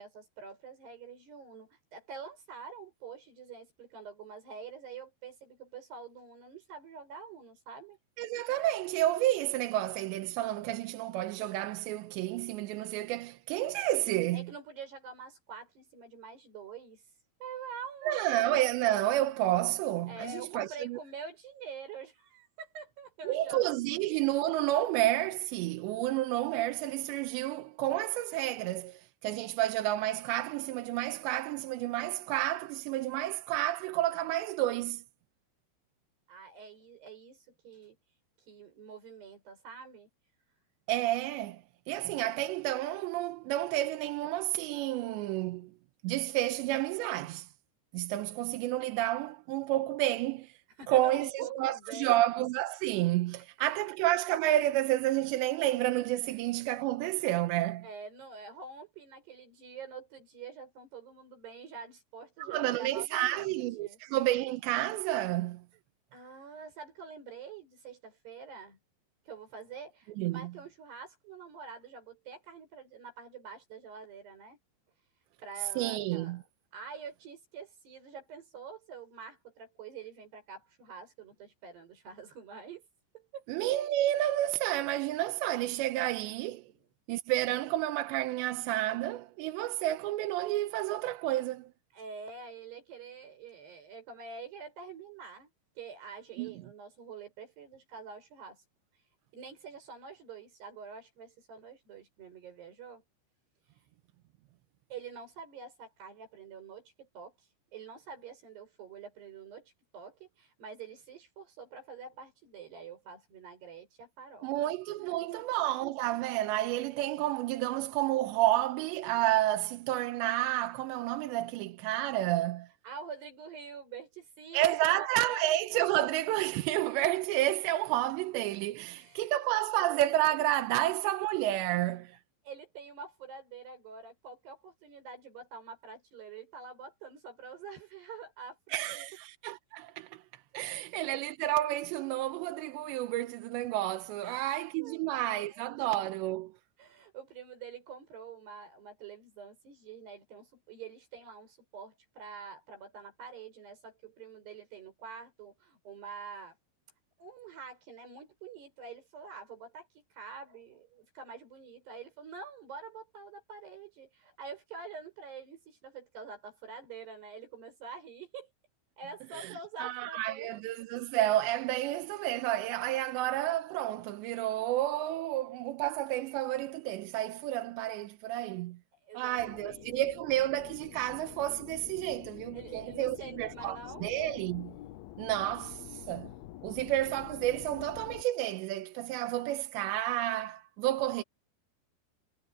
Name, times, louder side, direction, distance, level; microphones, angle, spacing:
voice 1, 0.0-8.0 14.3-17.0 17.4-18.4 20.1-23.8 36.3-38.0 38.5-40.1 50.8-52.3 56.2-56.4 57.8-64.0 66.1-68.8 69.3-74.6 75.4-76.5 76.7-82.8 83.2-83.5 86.7-86.9 91.9-98.6 99.3-103.0 104.9-115.5 122.8-125.5 128.9-130.0 130.8-131.2 132.4-139.1 140.5-140.6 144.2-145.9 146.8-156.6 157.2-168.5 169.0-170.6 174.6-174.7 179.0-179.9 182.5-184.1 189.7-189.9, right 5 dB, 60° right, 8.7 m, -46 dB
voice 2, 8.2-14.5 18.0-21.0 23.3-35.0 40.9-41.6 41.9-45.7 46.0-47.5 47.9-50.6 50.9-57.9 62.4-65.6 70.2-70.5 75.8-76.4 83.5-86.6 87.1-91.7 96.4-96.6 114.4-122.7 124.5-132.2 138.7-140.2 140.5-146.5 169.3-178.8 179.1-184.7 185.2-186.3 186.6-191.2, right 15 dB, 80° right, 3.0 m, -30 dB
Wind ambience, 179.4-188.2, left 14 dB, 80° left, 2.3 m, -48 dB
omnidirectional pair, 5.3 m